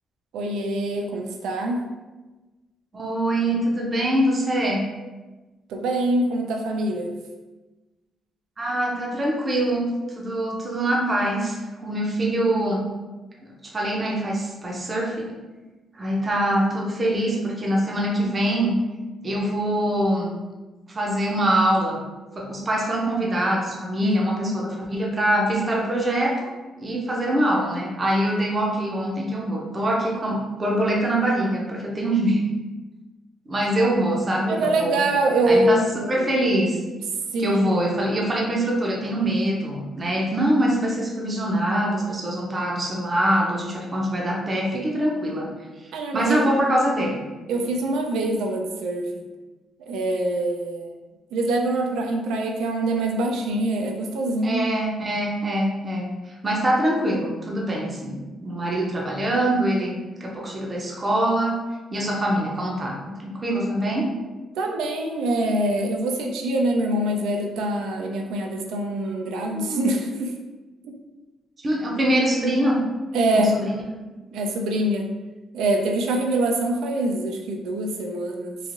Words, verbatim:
Oiê, como está? Oi, tudo bem? Você? Tô bem, como tá a família? Ah, tá tranquilo, tudo, tudo na paz. O meu filho, eu te falei, né? Ele faz, faz surf, aí tá todo feliz porque na semana que vem eu vou fazer uma aula. Fo- Os pais foram convidados, família, uma pessoa da família, para visitar o projeto e fazer uma aula, né? Aí eu dei o ok ontem que eu vou. Tô aqui com a borboleta na barriga, porque eu tenho medo, mas eu vou, sabe? Mas é Eu vou. legal, Aí ele tá super eu... feliz que eu vou. Eu Sim, falei, e eu falei para a instrutora, eu tenho medo, né? Ele falou, não, mas você vai ser supervisionado, as pessoas vão estar do seu lado, a gente vai ficar onde vai dar pé, fique tranquila. ah, não, mas Mas eu vou por eu, causa dele. eu fiz uma vez aula de surf. É, Eles levam na pra- em praia que a onda é mais baixinha, é gostosinho. É, é, é, é. Mas tá tranquilo, tudo bem, assim. Meu marido trabalhando, ele daqui a pouco chega da escola. E a sua família, como tá? Tá tranquilo também? Tá bem, é, eu vou ser tia, né? Meu irmão mais velho tá, e minha cunhada estão grávidos. Hum, é o primeiro sobrinho ou É, sobrinha? é sobrinha. É, teve chá revelação faz acho que duas semanas.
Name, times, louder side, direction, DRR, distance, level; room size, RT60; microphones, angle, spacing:
voice 1, 0.3-1.8 5.7-7.1 24.0-24.6 34.5-36.3 37.3-37.8 45.9-46.5 47.5-49.2 49.8-50.9 51.3-54.6 64.6-70.3 70.8-70.9 73.1-73.6 74.3-75.1 75.5-78.6, right 1 dB, 85° right, 2 dB, 0.4 m, -24 dB
voice 2, 2.9-4.9 8.6-12.8 13.6-15.3 15.9-18.8 19.2-20.3 20.9-22.0 22.4-26.5 26.8-32.4 33.5-35.0 35.5-35.8 36.1-36.8 37.4-45.5 46.1-47.2 54.4-56.1 56.4-64.1 69.5-69.9 71.6-72.8 73.3-73.8, right 1 dB, 30° right, -2 dB, 0.6 m, -24 dB
3.1 x 2.4 x 2.5 m, 1.2 s
cardioid pair, 90°, 0 cm